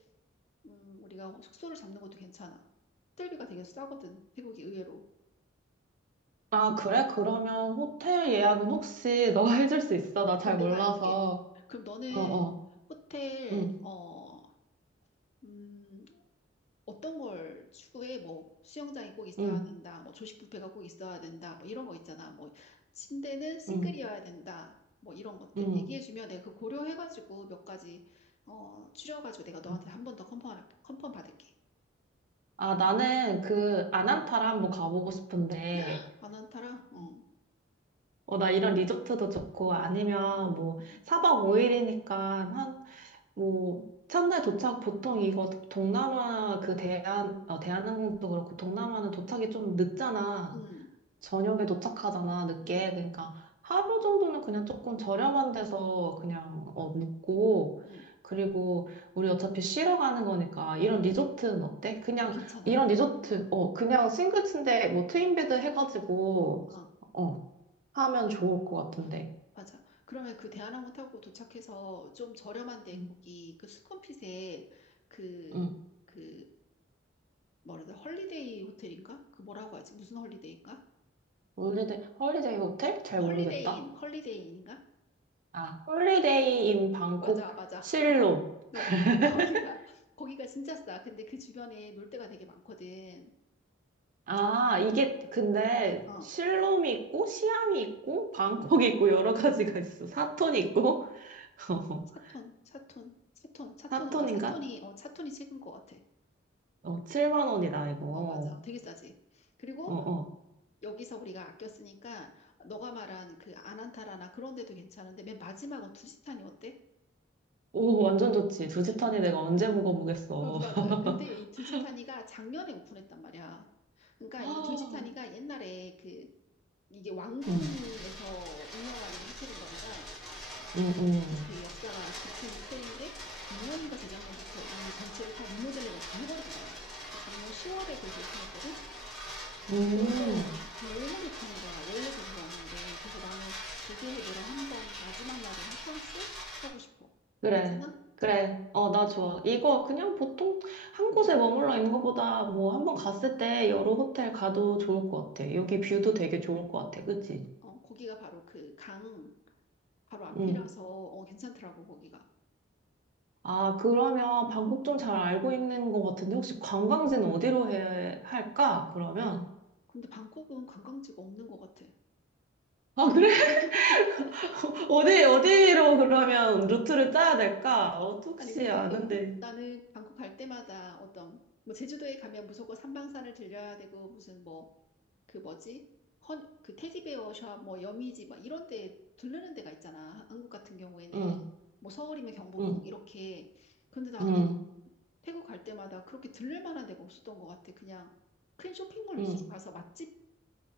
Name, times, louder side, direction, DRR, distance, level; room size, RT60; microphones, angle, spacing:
voice 1, 0.6-2.6 3.2-5.0 10.6-11.2 11.7-12.4 12.9-14.5 15.4-16.2 16.9-24.8 25.0-31.5 35.7-37.3 40.8-41.0 50.5-50.9 52.6-52.8 57.8-58.0 62.3-62.8 66.7-66.9 68.3-68.4 69.5-73.0 73.2-75.7 76.1-76.4 77.6-80.8 83.2-84.8 87.2-88.3 88.7-89.8 90.2-93.3 96.0-96.3 102.3-103.1 103.5-106.0 108.1-110.1 110.8-116.7 118.9-119.0 120.4-123.7 124.0-126.3 126.9-130.1 131.5-138.8 139.9-140.4 140.8-146.3 146.6-147.1 147.7-147.9 157.6-159.3 160.1-162.1 169.9-171.9 173.5-173.8 174.2-174.5 178.0-178.1 178.4-179.1 179.4-181.4 181.7-184.7 185.3-185.8 186.2-188.9 189.2-191.4 191.8-194.5 195.2-198.1 198.6-200.3, left 2 dB, 35° left, 6 dB, 0.4 m, -43 dB
voice 2, 6.5-11.4 12.1-12.5 13.5-13.7 19.4-19.6 23.7-23.9 25.6-25.9 29.7-29.8 32.6-36.0 36.9-37.0 38.3-43.1 43.4-43.8 44.1-50.6 51.2-53.3 53.6-62.3 62.7-66.6 67.1-67.4 67.9-69.3 72.9-73.1 75.5-75.7 81.6-83.7 85.5-87.4 87.8-88.4 88.7-89.5 94.3-102.0 103.9-104.5 106.8-108.5 109.9-110.2 117.7-121.1 121.7-121.8 124.4-125.0 127.5-127.7 130.7-131.4 139.7-140.5 147.4-147.8 148.2-157.4 160.3-160.6 163.4-169.4 173.0-179.3 191.1-191.4 192.6-192.8 194.2-194.6 199.2-199.4, right 3 dB, 45° right, 7 dB, 0.4 m, -28 dB
sound 1, 127.4-146.7, equal, ahead, 0.6 m, -43 dB
4.6 x 2.1 x 3.7 m, 0.88 s
head